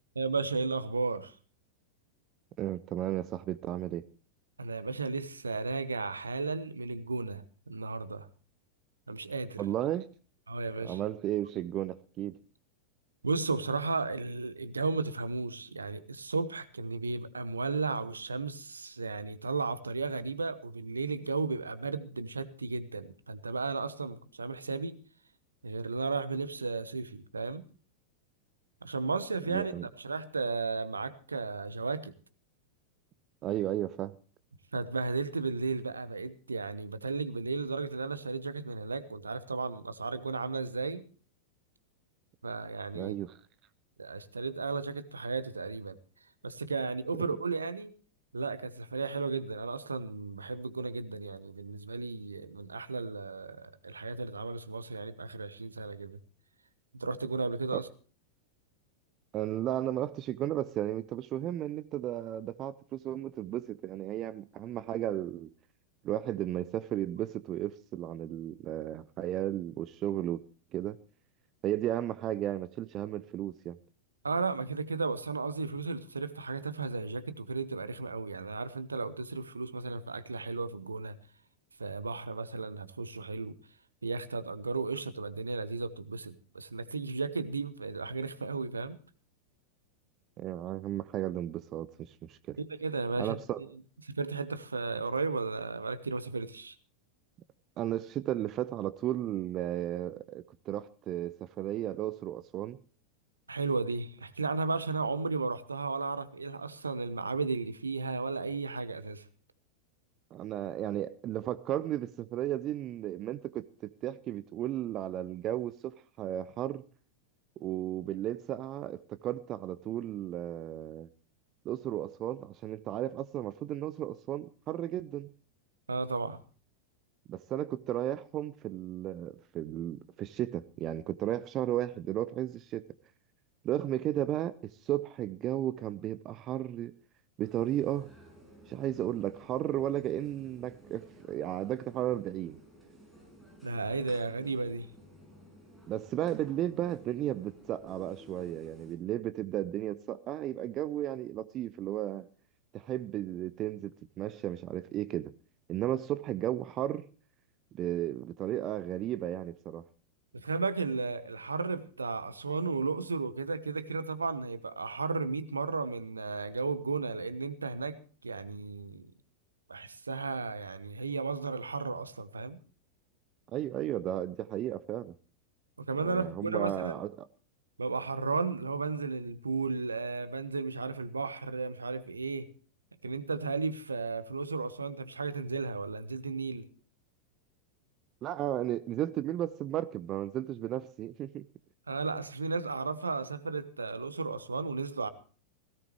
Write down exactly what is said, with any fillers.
يا باشا ايه الاخبار؟ آه، تمام يا صاحبي، انت عامل ايه؟ انا يا باشا لسه راجع حالا من الجونة النهارده. انا مش قادر. والله. اه يا باشا. عملت ايه في الجونة؟ احكيلي. بصوا بصراحة ال- الجو ما تفهموش، يعني الصبح كان بيبقى مولع والشمس يعني طالعة بطريقة غريبة، وبالليل الجو بيبقى برد مشتي جدا. فانت بقى انا اصلا ما كنتش عامل حسابي غير ان انا رايح بلبس صيفي، فاهم؟ عشان مصيف يعني، انت مش رايح ت- معاك جواكت. ايوه ايوه، فاهم. فاتبهدلت بالليل بقى، بقيت يعني بتلج بالليل لدرجة إن أنا اشتريت جاكيت من هناك، وأنت عارف طبعا أسعار الجونة عاملة إزاي. فيعني ايوه. اشتريت أغلى جاكيت في حياتي تقريبا. بس كان يعني أوفر أول يعني. لا كانت سفرية حلوة جدا، أنا أصلا بحب الجونة جدا، يعني بالنسبة لي من أحلى ال- الحاجات اللي اتعملت في مصر يعني في آخر عشرين سنة كده. أنت رحت الجونة قبل كده أصلا؟ أنا- لا، انا ما رحتش الجونة، بس يعني انت مش مهم ان انت د- دفعت فلوس وهم تتبسط، يعني هي اهم حاجة ال- الواحد لما يسافر يتبسط ويفصل عن الحياة والشغل وكده. هي دي اهم حاجة، يعني ما تشيلش هم الفلوس يعني. اه لا، ما كده كده، بس انا قصدي الفلوس اللي بتتصرف في حاجه تافهه زي الجاكيت وكده دي بتبقى رخمه قوي. يعني عارف انت لو تصرف فلوس مثلا في اكله حلوه في الجونه، في بحر مثلا هتخشه حلو، في يخت هتأجره قشطه، تبقى الدنيا لذيذه وبتتبسط. بس انك تيجي في جاكيت دي بتبقى حاجه رخمه قوي، فاهم؟ يعني اهم حاجة الانبساط، مش مشكلة. كده كده يا انا باشا. بص... سافرت حته في قريب ولا بقالك كتير ما سافرتش؟ انا الشتاء اللي فات على طول، آه، كنت رحت سفرية الأقصر وأسوان. حلوه دي، احكي لي عنها بقى عشان انا عمري ما رحتها ولا اعرف ايه اصلا المعابد اللي فيها ولا اي حاجه اساسا. انا يعني اللي فكرني بالسفريه دي ان ان انت كنت بتحكي بتقول على الجو الصبح حر وبالليل ساقعه، افتكرت على طول آه، الاقصر واسوان، عشان انت عارف اصلا المفروض ان الاقصر واسوان حر جدا. اه طبعا. بس انا كنت رايحهم في ال في ال في الشتاء، يعني كنت رايح في شهر واحد اللي هو في عز الشتاء. رغم كده بقى الصبح الجو كان بيبقى حر بطريقه، مش عايز اقول لك حر ولا كأنك في يعني درجة الحرارة أربعين. لا ايه ده، غريبه دي. بس بقى بالليل بقى الدنيا بتسقع بقى شوية، يعني بالليل بتبدأ الدنيا تسقع، يبقى الجو يعني لطيف، اللي هو تحب تنزل تتمشى مش عارف ايه كده. انما الصبح الجو حر ب- بطريقة غريبة يعني بصراحة. بس خلي بالك ال- الحر بتاع أسوان والأقصر وكده كده كده طبعا هيبقى حر مية مرة من جو الجونة، لأن أنت هناك يعني بحسها يعني هي مصدر الحر أصلا، فاهم؟ ايوه ايوه، ده دي حقيقة فعلا. وكمان أنا في آه، الجونة هم مثلا ع- ببقى حران، اللي هو بنزل البول، آه، بنزل مش عارف البحر مش عارف إيه. لكن أنت بتهيألي في في الأقصر وأسوان أنت مفيش حاجة تنزلها، ولا نزلت النيل؟ لا، يعني نزلت الميل بس بمركب، ما نزلتش بنفسي. أنا لا، أصل في ناس أعرفها سافرت الأقصر وأسوان ونزلوا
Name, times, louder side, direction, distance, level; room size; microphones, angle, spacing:
voice 1, 0.1-1.4 4.6-8.3 9.1-9.6 10.5-11.0 13.2-25.0 25.6-27.7 28.8-32.1 34.7-41.0 42.4-43.1 44.0-46.0 46.4-47.9 48.3-56.2 56.9-57.9 74.2-81.2 81.8-83.5 84.0-89.0 92.6-93.4 94.0-96.8 103.5-109.3 125.9-126.4 143.6-144.9 160.3-169.1 169.7-172.6 175.8-177.0 177.8-182.5 183.0-186.7 191.9-195.1, right 4 dB, 75° right, 1.0 m, -34 dB
voice 2, 2.6-4.0 9.6-10.1 10.8-12.4 29.5-29.8 33.4-34.2 43.0-43.4 57.7-57.8 59.3-65.5 66.0-70.4 70.7-71.0 71.6-73.8 90.4-92.6 93.2-93.6 97.8-102.8 110.3-116.8 117.6-121.1 121.6-125.3 127.3-132.9 133.6-137.0 137.4-138.1 138.7-142.6 145.9-152.3 152.7-155.3 155.7-157.1 157.7-159.8 173.5-175.1 176.0-177.1 188.2-191.5, right 12 dB, 35° right, 0.6 m, -34 dB
sound 1, 137.4-149.0, right 1 dB, ahead, 6.9 m, -55 dB
17.5 x 17.0 x 3.1 m
figure-of-eight pair, 90°, 0 cm